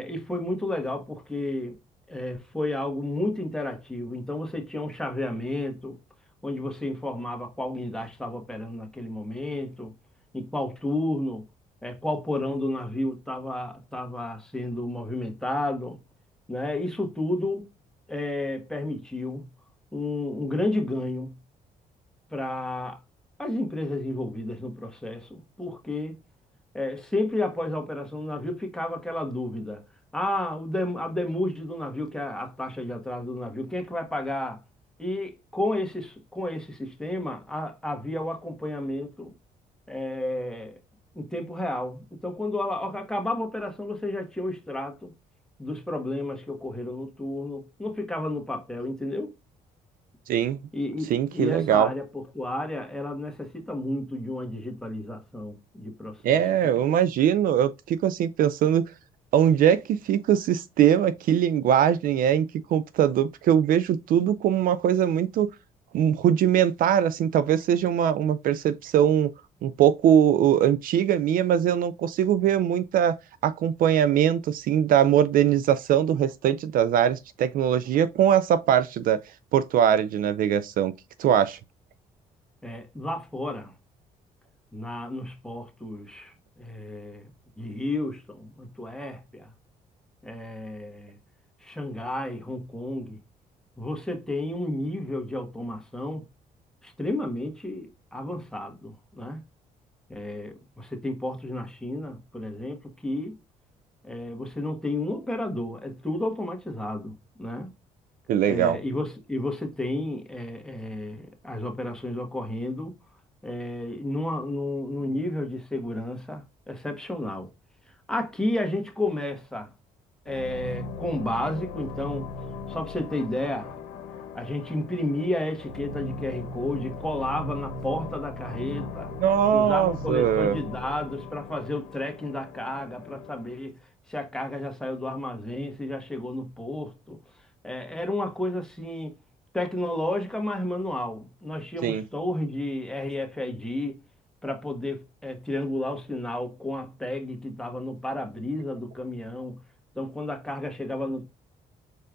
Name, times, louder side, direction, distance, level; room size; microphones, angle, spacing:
voice 1, 0.0-1.8 2.1-6.0 6.4-9.9 10.3-11.5 11.8-16.0 16.5-17.7 18.1-19.5 19.9-21.4 22.3-23.0 23.4-26.1 26.7-29.8 30.1-34.6 35.0-39.3 39.9-40.8 41.1-42.0 42.2-45.1 45.6-49.3 50.7-56.4 56.7-56.8 82.6-83.7 84.7-87.3 87.6-89.5 90.2-91.2 91.6-93.2 93.8-96.2 96.8-99.4 100.1-103.4 104.0-107.7 108.5-113.0 113.4-117.5 118.1-119.7 120.2-122.3 122.7-123.7 124.3-129.1 129.5-133.8 134.1-137.2 137.6-139.2 139.5-144.0 144.4-149.6 149.9-151.2, left 1 dB, 5° left, 1.4 m, -32 dB
voice 2, 51.1-51.9 56.2-58.8 59.3-65.5 65.9-69.3 69.6-73.2 73.4-79.2 79.5-80.9 81.2-81.6 108.3-108.8 129.2-130.6 141.8-142.0, right 9 dB, 65° right, 0.4 m, -21 dB
sound 1, 120.3-133.6, left 3 dB, 90° left, 0.9 m, -38 dB
4.8 x 4.4 x 2.5 m
supercardioid pair, 70°, 16 cm